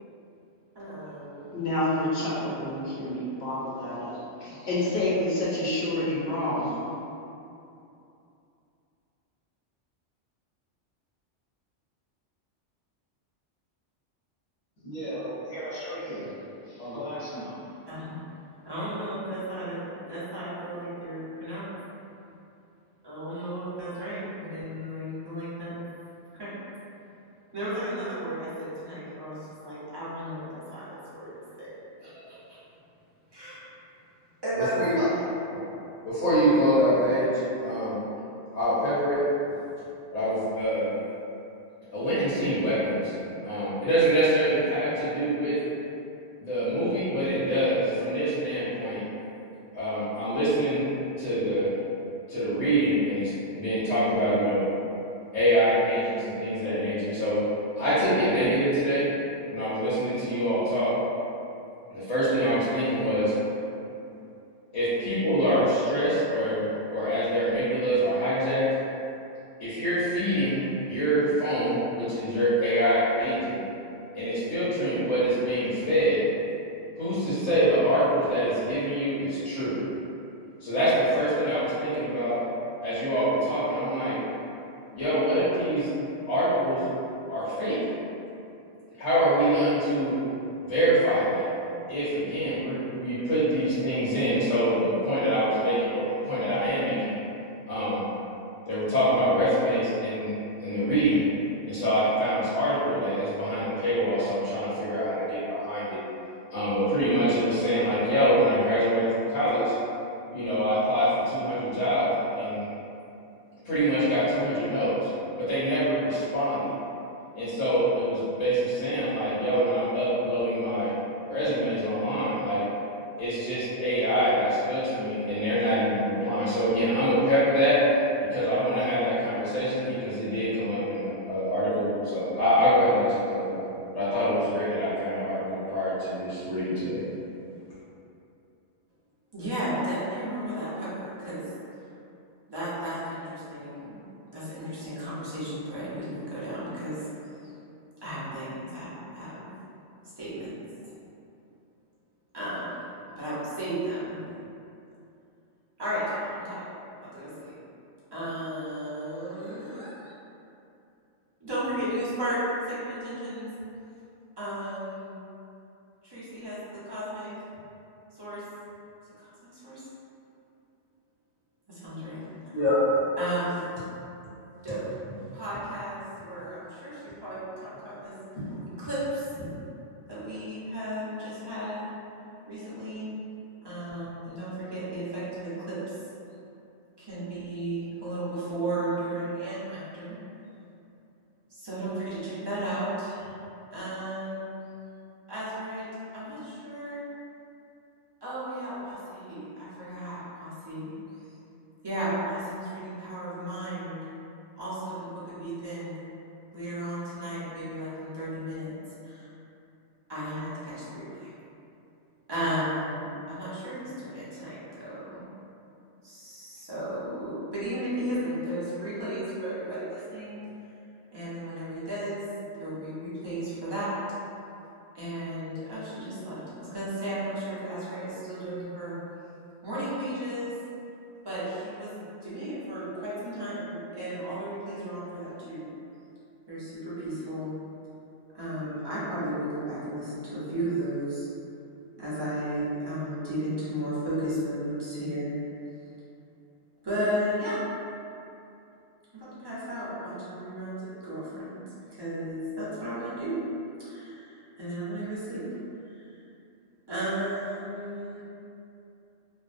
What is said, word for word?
Now your chocolate milk can be bottled out of and stay with such a surety wrong. Yeah, like perestroika on glass milk. Uh, I don't know if that's how that that's how I feel like they're pronounced. I don't know if that's right, but anyway, I feel like that's correct. There was like another word I said tonight, and I was just like, I don't know if that's how this word is said, and that's Before you funny. before you close out, Paige, um, I'll pepper it. But I was uh, I went and seen Weapons. Um, it doesn't necessarily have to do with the movie, but it does from this standpoint. Um, I'm listening to the to the reading, and it's being talked about, you know, A I agents and things of that nature. So I took it negative today when I was listening to you all talk. And the first thing I was thinking was, if people are stressed or or as their amygdalas are hijacked, if you're feeding your phone, which is your A I agent, and it's filtering what is being fed, who's to say the articles that it's giving you is true? So that's the first thing I was thinking about as you all were talking. I'm like, yo, what if these articles are fake? How are we going to verify that if, again, we're we put these things in? So the point that I was making, or the point that I am making, um, they were talking about recipes in in the reading, and so I found this article that is behind a paywall. So I'm trying to figure out how to get behind it. Um, but pretty much it was saying like, yo, when I graduated from college, you know, I applied for two hundred jobs and pretty much got two hundred no's, but they never responded. And so it was basically saying like, yo, when I'm uploading my resumes online, like it's just A I that's filtering it and they're not even replying. So again, I'm gonna pepper that because I want to have that conversation because it did come up in the uh, article. So I, I'll go ahead and let you close it out. But I thought it was great that I found the article prior to this reading today. Yeah, definitely remember that, Pepper, because that that's an interesting that's an interesting conversation thread we can go down because I have things, I have I have statements, um, but I will save them. All right, y'all, I'm tired. I'm about to go to sleep. Um, don't forget News Spark, second intentions. Um, Tracy has the cosmic source. Is it cosmic source? That sounds right. Yeah. Um, dope podcast where I'm sure she probably will talk about this eclipse that we have just had recently. Um, and don't forget the effect of eclipse can be a little before, during, and after. So don't forget to check that out. Um, Azurite, I'm not sure. Oh yeah, Wasi. I forgot Wasi. Yeah, Wasi was reading Power of Mind, also in the Book of Ethan, later on tonight, maybe like in thirty minutes. And I meant to catch the replay. Um, I'm not sure if he's doing it tonight though. So, but even if he isn't, there's replays for everybody listening. And then whenever he does, there will be replays for that. And oh, she just left. I was gonna say I'm not sure if Azurite is still doing her morning pages, but he was doing it for quite some time, and all the replays are on for that too. They're super peaceful. Um, I probably will go back and listen to a few of those as I um, dig into more focus modes here. But yeah, I'm about to pass out watching reruns of Girlfriends because that's what I want to do, and then I'm gonna go to sleep. Um.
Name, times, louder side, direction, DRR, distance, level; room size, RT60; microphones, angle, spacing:
voice 1, 0.7-1.5 5.5-5.7 17.9-18.2 18.6-21.7 23.0-25.8 26.3-26.5 27.5-29.4 29.6-30.4 30.7-32.6 33.3-33.7 34.4-35.3 139.3-141.4 142.5-144.0 144.3-147.1 147.4-147.5 148.0-149.5 150.2-150.5 152.3-152.8 153.1-154.2 155.8-156.6 156.9-157.5 158.1-160.0 161.4-162.4 162.6-163.5 164.4-165.1 166.0-167.3 168.1-168.4 169.2-169.8 171.7-172.2 173.2-173.7 174.6-174.9 175.3-178.1 178.8-179.5 180.1-181.8 182.5-183.1 183.6-185.8 187.0-190.2 191.5-193.3 193.7-194.5 195.3-195.9 196.1-197.0 198.2-200.9 201.8-204.0 204.6-206.0 206.5-208.7 209.0-209.3 210.1-211.3 212.3-215.3 216.0-220.4 221.1-222.3 222.6-223.9 224.9-229.0 229.6-230.6 231.2-235.7 236.5-237.5 238.3-241.3 242.0-245.3 246.8-247.6 249.1-251.6 251.9-253.4 253.8-255.4 255.9-256.0 256.9-258.2, right 1 dB, 30° right, -11 dB, 0.6 m, -34 dB
voice 2, 1.5-4.1 4.4-6.8, left 1 dB, 65° left, -7 dB, 0.8 m, -28 dB
voice 3, 14.8-17.7, equal, 30° left, -12 dB, 0.8 m, -36 dB
voice 4, 34.6-35.0 35.5-35.6 36.0-38.0 38.5-39.5 40.1-40.9 41.9-43.1 43.4-45.6 46.4-49.0 49.7-50.8 51.2-51.7 52.3-53.3 53.6-54.6 55.3-57.4 57.8-59.0 59.5-60.9 61.9-63.3 64.7-68.6 69.6-73.6 74.1-76.2 77.0-79.7 80.6-82.4 82.8-84.2 84.9-85.9 86.3-86.8 87.3-87.8 89.0-90.2 90.6-91.5 91.9-97.2 97.7-98.0 98.7-100.3 100.6-101.2 101.6-106.0 106.5-109.7 110.3-112.6 113.6-115.1 115.4-116.7 117.3-120.9 121.2-122.6 123.2-127.8 128.3-133.6 133.9-137.0 172.5-172.8, equal, 85° left, -12 dB, 1.1 m, -25 dB
2.5 x 2.0 x 2.5 m, 2.7 s
omnidirectional pair, 1.2 m